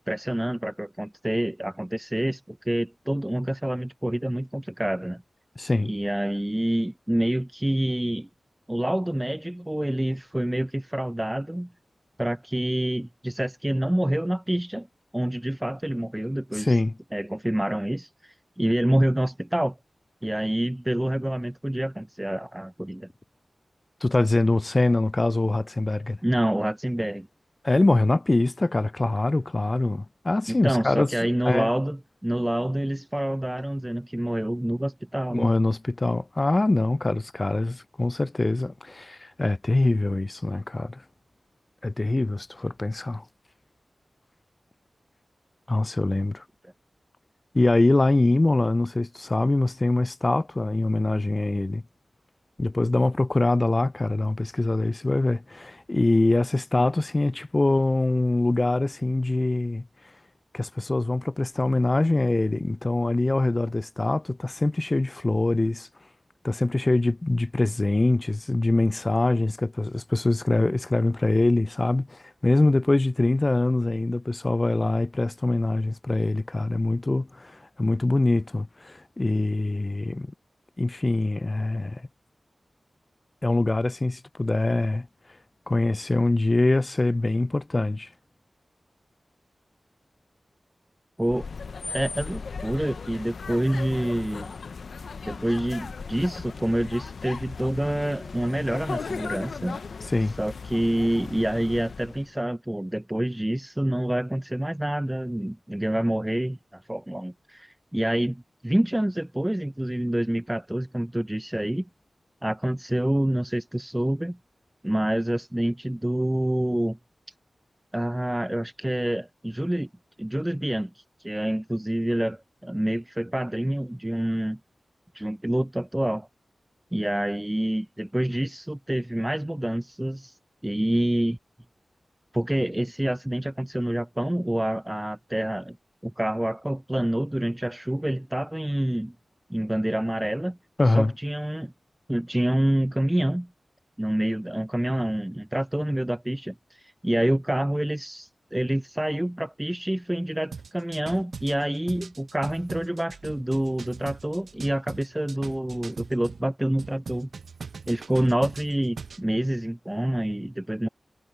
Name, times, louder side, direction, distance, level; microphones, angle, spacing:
voice 1, 0.1-5.2 5.8-8.3 8.7-11.7 12.2-14.9 15.1-16.8 17.1-19.8 20.2-23.1 26.2-27.3 30.5-35.5 91.2-91.5 91.9-94.5 95.2-99.8 100.3-111.9 112.4-114.4 114.8-117.0 117.9-119.9 120.2-124.6 125.1-126.3 126.9-130.4 130.6-131.4 132.3-135.8 136.0-139.1 139.5-140.6 140.9-141.7 142.1-143.5 144.0-157.3 157.9-160.9, right 1 dB, 15° right, 0.7 m, -27 dB
voice 2, 5.6-5.9 16.5-17.0 24.0-26.2 27.6-31.1 31.4-31.7 35.3-41.0 41.8-43.2 45.7-46.4 47.5-51.8 52.6-59.8 60.5-65.9 66.4-80.3 80.8-82.0 83.4-85.1 85.7-88.1 100.1-100.4 140.8-141.1, left 2 dB, 40° left, 0.3 m, -24 dB
sound 1, 91.2-102.3, left 5 dB, 85° left, 0.7 m, -37 dB
sound 2, 150.5-156.4 156.8-159.2, right 5 dB, 85° right, 0.7 m, -41 dB
cardioid pair, 40°, 0 cm